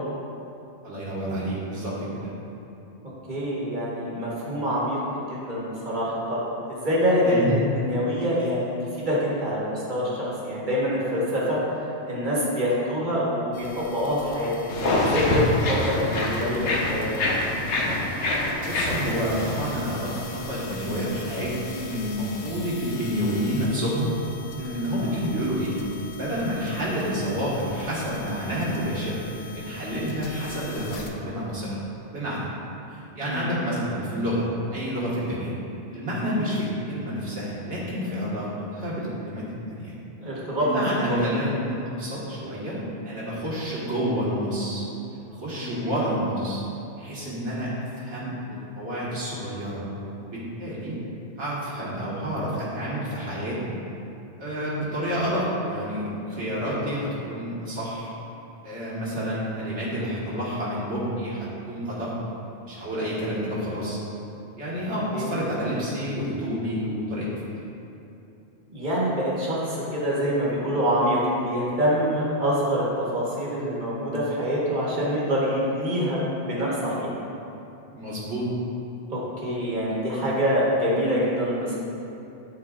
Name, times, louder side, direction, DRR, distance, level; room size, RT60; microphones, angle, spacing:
voice 1, 0.8-2.3 7.2-7.6 18.6-24.2 24.7-25.8 26.1-29.2 29.5-31.8 32.1-32.5 32.9-35.5 35.9-39.9 40.6-42.8 43.0-44.8 45.3-46.6 47.0-49.8 50.2-51.0 51.4-53.8 54.4-58.1 58.6-62.1 62.6-64.0 64.6-67.3 77.9-78.5, equal, 75° right, -8 dB, 1.8 m, -29 dB
voice 2, 3.3-8.7 8.9-17.1 24.5-24.9 33.2-33.5 40.2-41.4 45.6-46.1 65.1-65.4 68.7-72.9 73.1-77.1 79.1-81.8, equal, 45° right, -6 dB, 1.4 m, -26 dB
sound 1, 13.5-31.1, left 3 dB, 55° left, 0.6 m, -42 dB
sound 2, 14.7-19.8, left 2 dB, 75° left, 1.1 m, -25 dB
9.6 x 4.1 x 2.4 m, 2.8 s
omnidirectional pair, 1.2 m